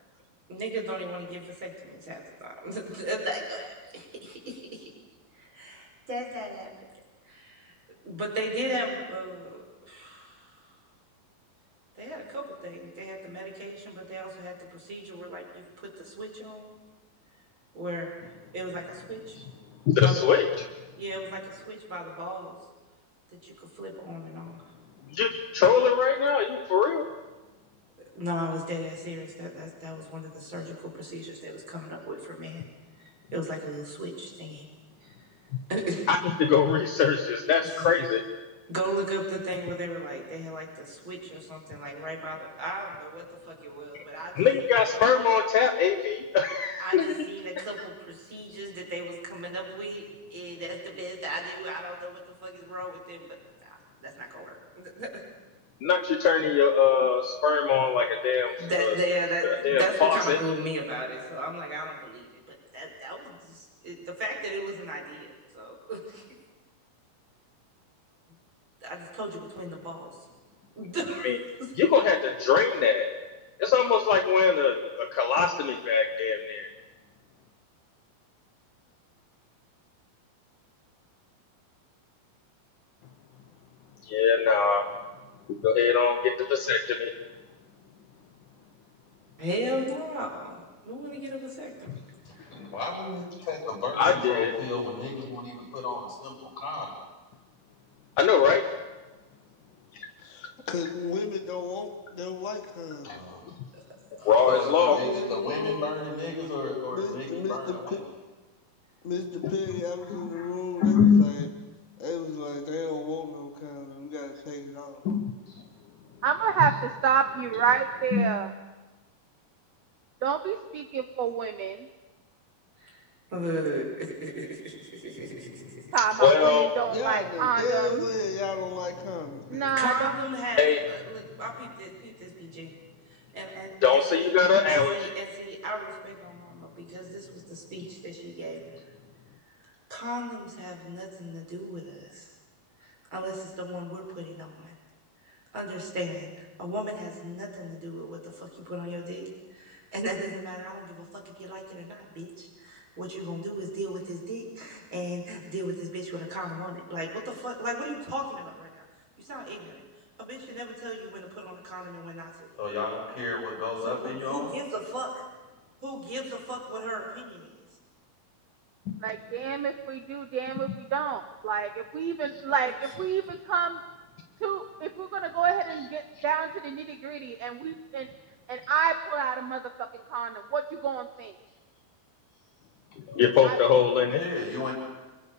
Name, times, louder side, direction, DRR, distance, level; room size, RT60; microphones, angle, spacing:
voice 1, 0.5-4.9 5.4-6.7 7.3-7.7 8.0-10.4 12.0-16.7 17.7-18.1 18.5-19.4 20.0-20.4 21.0-22.6 23.4-24.6 28.2-32.6 33.0-34.7 35.0-35.1 35.7-36.1 37.7-37.9 38.7-44.5 44.9-45.0 46.8-50.0 50.3-53.3 54.0-55.1 58.6-62.3 62.7-66.2 68.8-70.1 70.8-71.3 71.6-71.7 89.4-92.0 122.8-123.0 123.3-125.8 129.8-132.7 133.3-134.3 134.7-138.8 139.9-142.3 142.8-144.7 145.5-149.2 149.5-158.8 159.2-159.8 160.2-162.5 163.8-165.2 165.8-167.5, right 1 dB, 30° right, 0 dB, 5.8 m, -36 dB
voice 2, 19.9-20.5 25.1-27.0 36.1-38.2 44.4-47.1 55.8-59.0 59.4-60.4 71.2-71.4 71.8-73.1 73.6-76.7 84.0-84.8 85.5-87.1 91.9-92.0 93.9-94.5 98.2-98.6 99.9-100.1 103.0-103.2 104.3-105.0 110.8-111.2 115.1-115.3 118.1-118.3 126.2-126.7 130.6-130.8 133.8-135.1 168.9-169.0 183.1-184.2, left 7 dB, 65° left, 6 dB, 2.4 m, -22 dB
voice 3, 92.3-97.0 103.0-103.6 104.2-108.0 162.6-164.5 184.2-184.7, left 3 dB, 85° left, 0 dB, 9.5 m, -34 dB
voice 4, 100.2-103.1 104.8-105.9 106.8-108.0 109.0-111.5 112.0-115.0 126.9-129.8, left 4 dB, 45° left, 6 dB, 1.0 m, -33 dB
voice 5, 116.2-118.5 120.2-121.8 125.9-128.1 129.5-130.1 169.0-173.8 174.4-178.1 178.5-179.6 179.9-181.3 183.4-183.6, right 7 dB, 75° right, 10 dB, 1.5 m, -28 dB
28.0 x 23.5 x 6.8 m, 1.2 s
omnidirectional pair, 4.2 m